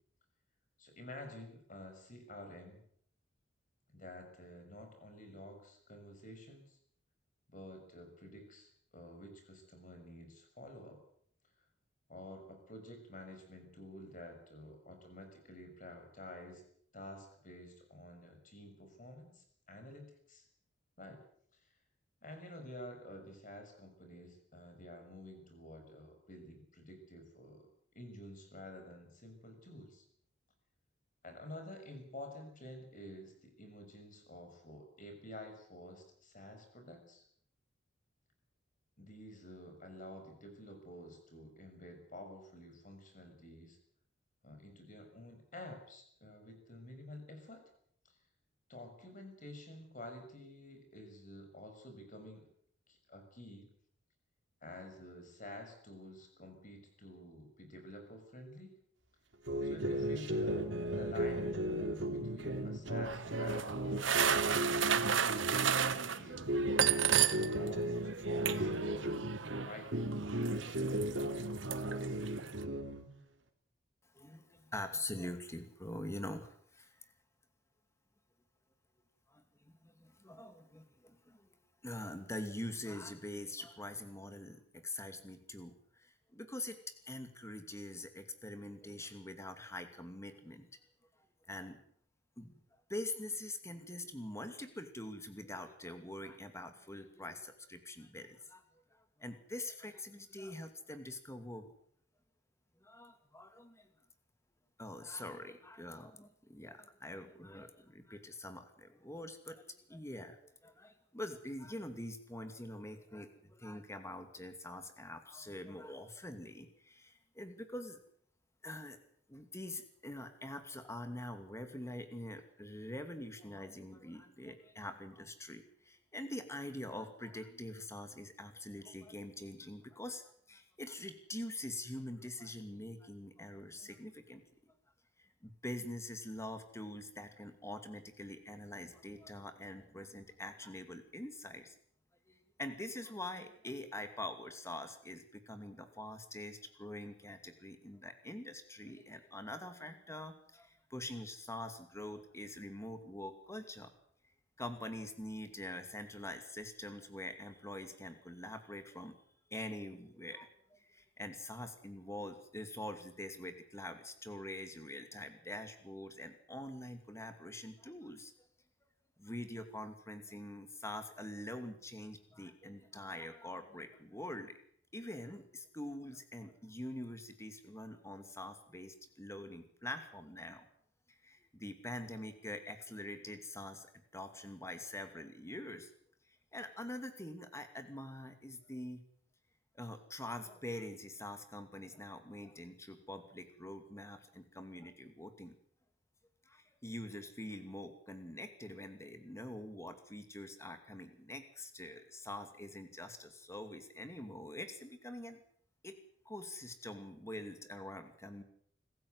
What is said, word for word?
So imagine a C R M that uh, not only logs conversations but uh, predicts uh, which customer needs follow up, or a project management tool that uh, automatically prioritize tasks based on uh, team performance analytics, right? And you know, they are uh, the SaaS companies, uh, they are moving toward uh, building predictive uh, engines rather than simple tools. And another important trend is the emergence of uh, A P I first SaaS products. These uh, allow the developers to embed powerfully functionalities uh, into their own apps uh, with uh, minimal effort. Documentation quality is uh, also becoming k- a key as uh, SaaS tools compete to be developer friendly. So, you know, if we uh, draw the line uh, between a SaaS strategy and a traditional solution, uh, so A I solutions might replace traditional architectures. Absolutely, bro. You know, uh, the usage based pricing model excites me too because it encourages experimentation without high commitment. And businesses can test multiple tools without uh, worrying about full price subscription bills. And this flexibility helps them discover, oh, sorry, uh, yeah, I uh, repeated some of the words, but yeah. But uh, you know, these points, you know, make me think about uh, SaaS apps uh, more oftenly. It's because uh, these uh, apps are now revolu- uh, revolutionizing the, the app industry. And the idea of predictive SaaS is absolutely game changing because it reduces human decision making errors significantly. Businesses love tools that can automatically analyze data and present actionable insights. And this is why A I powered SaaS is becoming the fastest growing category in the industry. And another factor pushing SaaS growth is remote work culture. Companies need uh, centralized systems where employees can collaborate from anywhere. And SaaS involves it solves this with cloud storage, real-time dashboards, and online collaboration tools. Video conferencing SaaS alone changed the entire corporate world. Even schools and universities run on SaaS-based learning platform now. The pandemic uh, accelerated SaaS adoption by several years. And another thing I admire is the uh, transparency SaaS companies now maintain through public roadmaps and community voting. Users feel more connected when they know what features are coming next. Uh, SaaS isn't just a service anymore, it's becoming an ecosystem built around community.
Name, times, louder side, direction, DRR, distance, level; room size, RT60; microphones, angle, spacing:
voice 1, 0.8-2.8 3.9-6.8 7.5-11.0 12.1-16.7 16.9-20.5 21.0-21.2 21.6-21.7 22.2-27.7 27.9-30.0 31.2-37.3 39.0-43.8 44.4-47.6 48.0-48.2 48.7-52.5 52.9-53.7 54.6-58.8 59.6-61.6 62.0-66.5 67.4-68.1 68.5-69.2 69.6-70.1, left 1 dB, 45° left, 6 dB, 6.4 m, -51 dB
sound 1, 59.5-65.9 66.4-69.7 69.9-73.1, right 1 dB, 70° right, 3.3 m, -36 dB
sound 2, 63.0-67.7 67.9-72.7, right 8 dB, 90° right, 1.1 m, -34 dB
voice 2, 74.1-77.1 79.3-86.8 87.1-90.7 91.5-91.8 92.4-92.5 92.9-98.6 98.9-101.7 102.8-103.9 104.8-118.0 118.6-119.0 119.3-134.4 135.2-141.8 142.3-153.9 154.6-159.2 159.5-168.3 169.2-174.5 174.9-180.7 181.1-185.9 186.3-189.0 189.7-195.5 196.5-205.4 205.8-206.0 206.2-208.4, left 1 dB, 15° left, 8 dB, 2.6 m, -45 dB
26.5 x 15.0 x 8.1 m, 0.64 s
head